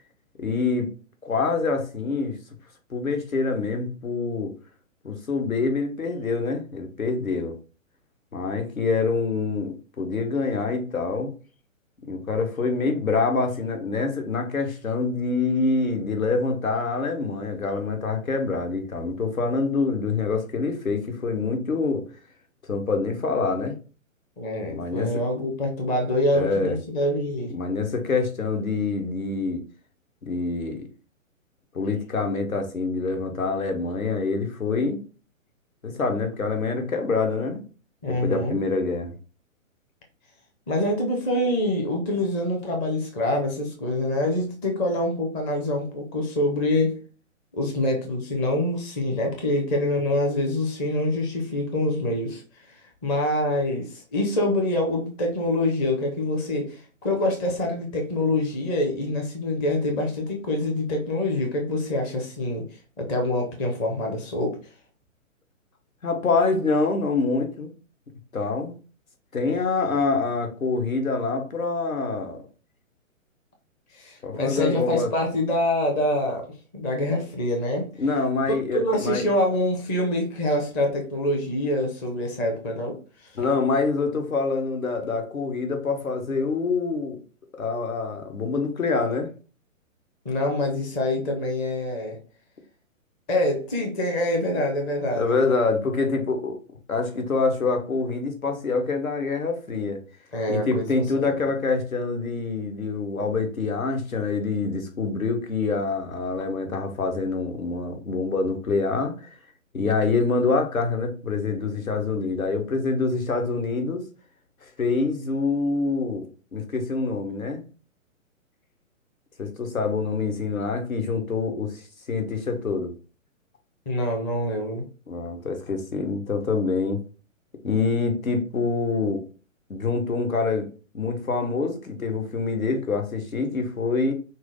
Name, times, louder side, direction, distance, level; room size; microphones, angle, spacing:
voice 1, 0.4-0.9 1.2-2.4 2.9-4.5 5.0-7.6 8.3-11.3 12.1-22.0 22.7-23.8 24.7-25.2 26.3-26.8 27.5-29.6 30.2-30.9 31.7-35.0 35.8-37.6 38.1-39.1 66.0-67.7 68.3-68.7 69.3-72.4 74.2-75.1 78.0-79.2 83.3-87.2 87.5-89.3 95.1-96.6 96.9-100.0 100.5-109.4 109.7-114.0 114.6-116.2 116.5-117.6 119.4-121.8 122.1-122.9 125.1-127.0 127.6-129.2 129.7-130.7 130.9-134.1, left 4 dB, 85° left, 1.4 m, -26 dB
voice 2, 24.4-27.5 38.0-38.6 40.7-47.0 47.5-52.4 53.0-62.7 63.0-64.6 73.9-77.9 78.5-83.0 90.2-92.2 93.3-95.4 100.3-101.2 123.9-124.8, left 1 dB, 15° left, 0.5 m, -25 dB
6.1 x 2.1 x 3.8 m
figure-of-eight pair, 130°, 41 cm